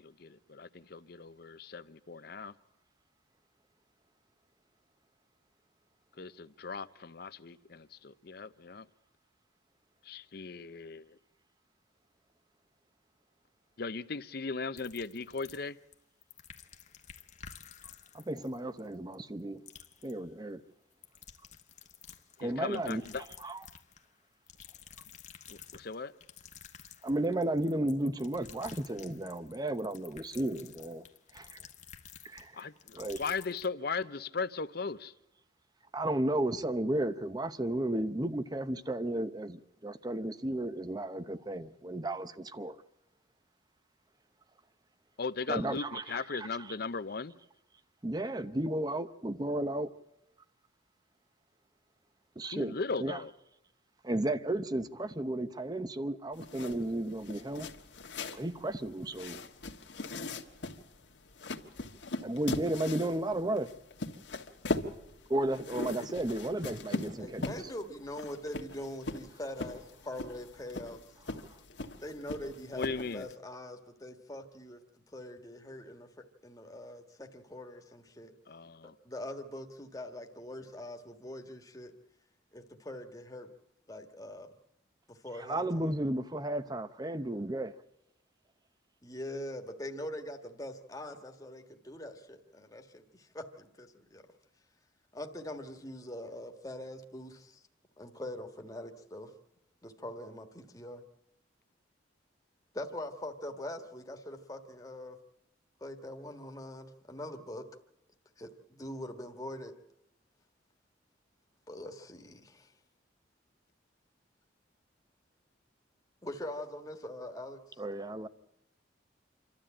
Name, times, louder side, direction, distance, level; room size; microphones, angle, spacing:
voice 1, 0.0-2.5 6.2-8.9 10.1-11.1 13.8-15.8 22.4-23.2 25.5-26.1 32.5-35.1 45.2-47.3 52.5-53.3 72.7-73.3 78.5-78.9, left 4 dB, 55° left, 0.7 m, -38 dB
sound 1, 14.8-15.9 16.2-19.4 19.7-20.1 20.9-22.4 22.7-24.0 24.5-33.7, left 8 dB, 40° left, 1.1 m, -52 dB
voice 2, 18.1-19.6 20.0-20.6 22.4-23.7 27.0-31.0 31.3-31.6 32.2-33.2 35.9-42.8 45.5-46.8 48.0-49.9 52.4-53.2 54.0-57.7 58.3-59.4 62.2-63.7 65.3-67.6 85.4-87.7 117.8-118.3, right 1 dB, 20° right, 0.7 m, -34 dB
sound 2, 56.3-73.3, left 2 dB, 70° left, 1.4 m, -40 dB
voice 3, 67.2-71.0 72.0-78.3 78.8-81.9 82.5-83.5 83.9-84.5 85.1-85.9 89.0-94.2 95.1-97.6 98.0-99.3 99.8-101.0 102.7-105.2 105.8-107.7 108.4-109.8 111.7-112.7 116.2-117.8, left 1 dB, 20° left, 1.5 m, -43 dB
27.5 x 12.5 x 8.8 m
head